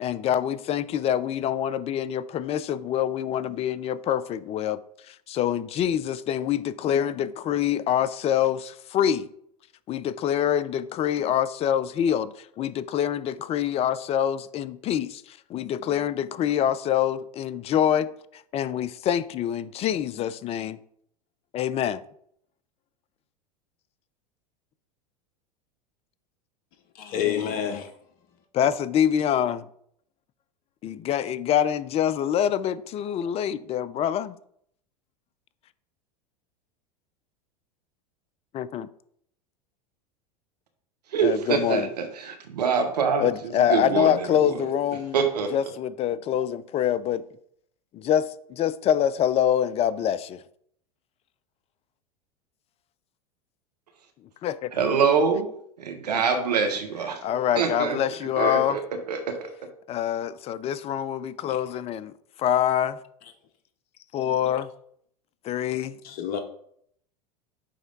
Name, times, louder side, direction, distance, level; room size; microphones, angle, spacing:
voice 1, 0.0-4.8 5.1-9.3 9.9-18.1 18.5-20.8 21.5-22.0 27.2-27.8 28.6-29.6 30.8-34.4 38.5-38.9 41.2-41.9 43.2-45.2 45.5-47.2 47.9-50.4 54.4-54.7 56.1-56.2 57.2-58.8 59.9-62.1 62.4-63.0 64.1-64.7 65.4-66.0, left 10 dB, 30° left, 0.4 m, -25 dB
voice 2, 26.9-27.9 61.5-61.6 66.0-66.4, left 9 dB, 50° left, 0.8 m, -28 dB
voice 3, 41.1-44.6 45.1-45.5 54.7-55.5 55.8-58.0 58.4-58.8 59.1-59.2, right 6 dB, 80° right, 1.2 m, -25 dB
9.1 x 3.3 x 4.0 m
hypercardioid pair, 90°, 20 cm